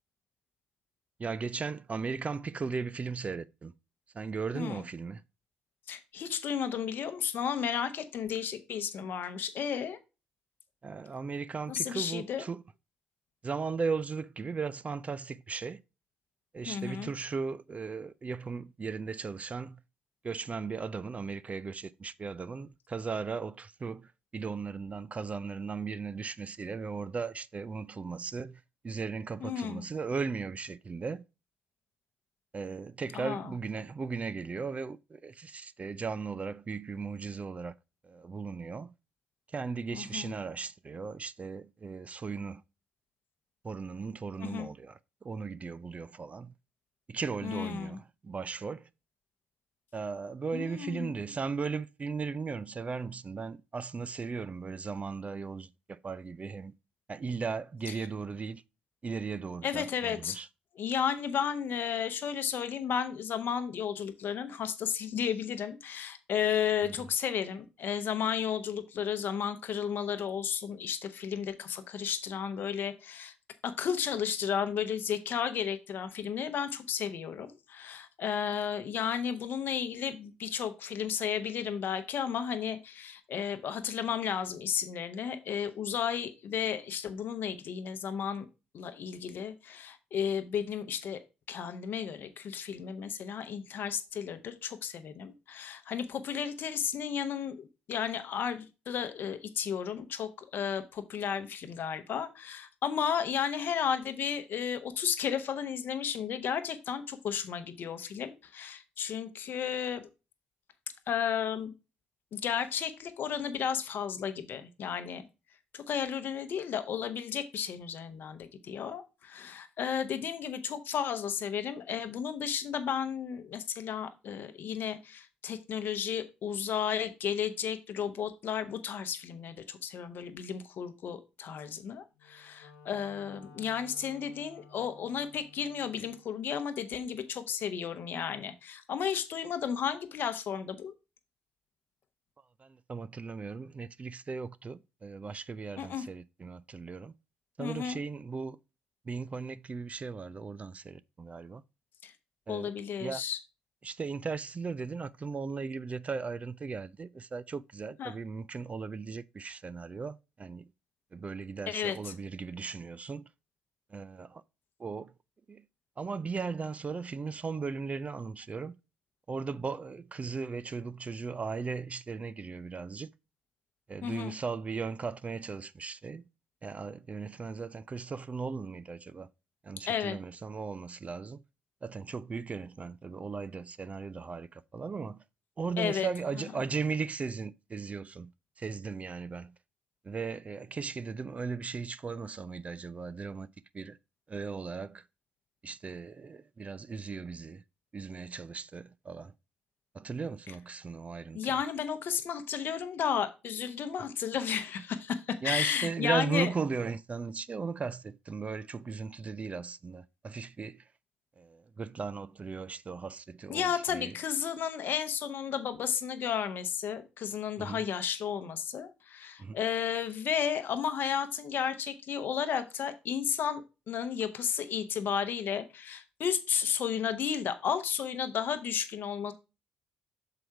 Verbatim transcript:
Ya geçen American Pickle diye bir film seyrettim. Sen gördün mü o Hımm. filmi? Hiç duymadım biliyor musun ama merak ettim. Değişik bir ismi varmış. E Ee, American nasıl bir Pickle bu şeydi? tu zamanda yolculuk gibi biraz fantastik bir şey. E Hı İşte bir hı. turşu e, yapım yerinde çalışan göçmen bir adamın, Amerika'ya göç etmiş bir adamın kazara o turşu bidonlarından, kazanlarından birine düşmesiyle ve orada işte unutulması, üzerinin Hımm. kapatılması ve ölmüyor bir şekilde. Ee, tekrar A! bugüne bugüne geliyor ve işte canlı olarak büyük bir mucize olarak e, bulunuyor. Kendi Hı hı. geçmişini araştırıyor. İşte e, soyunu, torununun Hı torunu mu hı. oluyor artık? Onu gidiyor buluyor falan. İki rolde oynuyor Hımm. başrol. Ee, böyle bir Hımm. filmdi. Sen böyle bir filmleri bilmiyorum sever misin? Ben aslında seviyorum böyle zamanda yolculuk yapar gibi hem yani illa geriye doğru değil, ileriye doğru da Evet, evet. olabilir. Yani ben, eee, şöyle söyleyeyim, ben zaman yolculuklarının hastasıyım diyebilirim. Hı Eee, hı. Çok severim. Eee, zaman yolculukları, zaman kırılmaları olsun, işte, filmde kafa karıştıran, böyle, akıl çalıştıran, böyle, zeka gerektiren filmleri ben çok seviyorum. Eee, Yani, bununla ilgili birçok film sayabilirim belki ama, hani, eee, hatırlamam lazım isimlerini. Eee, uzay ve, işte, bununla ilgili yine zamanla ilgili, eee, benim, işte, kendime göre kült filmim mesela Interstellar'dır. Çok severim. Hani, popülaritesinin yanın yani, ardına, eee, itiyorum. Çok, eee, popüler bir film galiba ama, yani, herhâlde bir, eee, otuz kere falan izlemişimdir. Gerçekten çok hoşuma gidiyor o film. Çünkü, emm, gerçeklik oranı biraz fazla gibi. Yani, çok hayal ürünü değil de olabilecek bir şeyin üzerinden de gidiyor. Eee, dediğim gibi çok fazla severim. Eee, bunun dışında ben mesela, eee, yine teknoloji, uzay, gelecek, robotlar bu tarz filmleri de çok seviyorum. Böyle bilim kurgu tarzını. Emm, yani senin dediğin o ona pek girmiyor bilim kurguya ama dediğim gibi çok seviyorum yani. Ama hiç duymadım. Hangi platformda bu? Vallahi ben de tam hatırlamıyorum. Netflix'te yoktu. Ee, başka bir I yerden ıh. seyrettiğimi hatırlıyorum. Hı Sanırım hı. şeyin bu Bean Connect gibi bir şey vardı. Oradan seyrettim galiba. Ee, ya Olabilir. işte Interstellar dedin. Aklıma onunla ilgili bir detay ayrıntı geldi. Mesela çok güzel. Heh, Tabii mümkün olabilecek bir senaryo. Yani böyle giderse evet. olabilir gibi düşünüyorsun. Ee, o ama bir yerden sonra filmin son bölümlerini anımsıyorum. Orada ba- kızı ve çocuk çocuğu aile işlerine giriyor birazcık. Hı E, hı. duygusal bir yön katmaya çalışmış şey. Yani yönetmen zaten Christopher Nolan mıydı acaba? Yanlış Evet. hatırlamıyorsam o olması lazım. Zaten çok büyük yönetmen tabii. Olay da senaryo da harika falan ama orada mesela Evet. bir Hı ace- hı. acemilik sezin, seziyorsun. Sezdim yani ben. Ve e, keşke dedim öyle bir şey hiç koymasa mıydı acaba? Dramatik bir öğe olarak işte e, biraz üzüyor bizi. Üzmeye çalıştı falan. Hatırlıyor musun o kısmını, o ayrıntıyı? Yani ben o kısmı hatırlıyorum da üzüldüğümü hatırlamıyorum. Ya işte biraz buruk Yani oluyor insanın içi. Onu kastettim. Böyle çok üzüntü de değil aslında. Hafif bir e, gırtlağına oturuyor işte o hasreti, o ya tabii şeyi. kızının en sonunda babasını görmesi, kızının Hı daha hı, yaşlı olması, hı hı, eee, ve ama hayatın gerçekliği olarak da insanın yapısı itibariyle üst soyuna değil de alt soyuna daha düşkün olması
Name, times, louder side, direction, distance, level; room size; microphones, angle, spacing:
voice 1, 1.2-3.7 4.1-5.2 10.8-12.6 13.4-15.8 16.5-19.8 20.2-31.2 32.5-37.8 38.0-38.9 39.5-42.6 43.6-46.5 47.1-48.9 49.9-56.7 57.1-58.6 59.0-60.5 66.8-67.0 142.6-147.1 147.6-148.6 149.1-151.6 152.5-152.7 153.0-153.2 153.8-160.7 161.1-163.3 163.9-164.4 164.8-165.1 165.5-165.6 166.0-168.8 169.3-173.1 173.9-176.2 176.6-179.3 179.6-181.4 181.8-185.2 185.6-188.3 188.6-189.5 190.0-193.5 193.7-194.0 194.3-195.0 195.6-197.6 197.9-199.3 199.9-201.6 205.4-210.8 211.4-214.1 217.6-217.8 219.4-219.6, right 5 dB, 40° right, 0.4 m, -37 dB
voice 2, 5.9-10.0 11.7-12.4 16.7-17.1 29.4-29.8 33.1-33.5 39.9-40.3 44.4-44.7 47.4-48.0 50.5-51.1 57.9-58.0 59.6-60.4 60.8-73.3 73.6-88.5 88.7-91.2 91.5-110.0 111.1-111.7 112.3-115.3 115.7-140.9 145.8-146.0 147.6-148.0 152.0-152.1 152.5-153.4 158.0-158.1 161.7-162.1 174.0-174.3 179.9-180.2 185.8-186.1 201.3-206.5 213.5-223.6 223.9-229.3, left 8 dB, 65° left, 0.9 m, -33 dB
Wind instrument woodwind instrument, 132.1-136.3, left 4 dB, 85° left, 1.1 m, -55 dB
6.3 x 4.9 x 4.6 m
hypercardioid pair, 50°, 4 cm